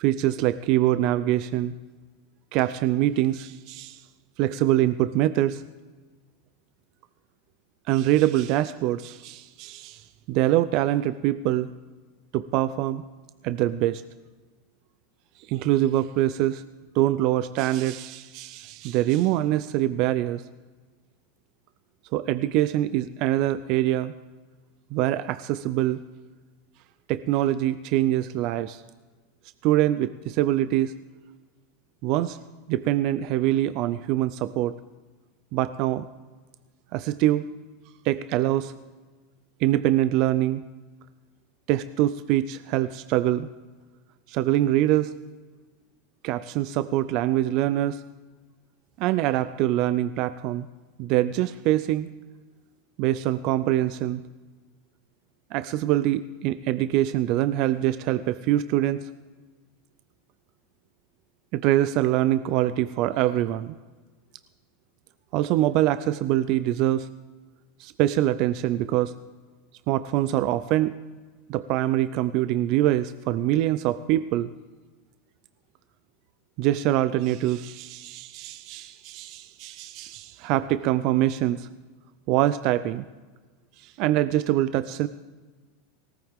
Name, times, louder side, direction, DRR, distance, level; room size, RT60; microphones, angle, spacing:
voice 1, 0.0-1.7 2.5-4.0 4.4-5.6 7.9-11.7 12.3-13.0 13.4-14.0 15.5-16.6 16.9-20.4 22.1-24.1 24.9-26.0 27.1-28.8 29.6-30.9 32.0-32.4 32.7-34.8 35.5-36.0 36.9-37.5 38.0-38.7 39.6-40.6 41.7-43.5 44.3-45.1 46.2-48.0 49.0-50.7 51.0-52.1 53.0-54.2 55.5-59.1 61.5-63.8 65.3-67.1 67.8-69.2 69.9-71.0 71.5-74.5 76.6-81.7 82.3-83.0 83.8-85.1, right 14 dB, 50° right, 14 dB, 0.5 m, -24 dB
18.5 x 13.5 x 3.6 m, 1.3 s
supercardioid pair, 130°, 0 cm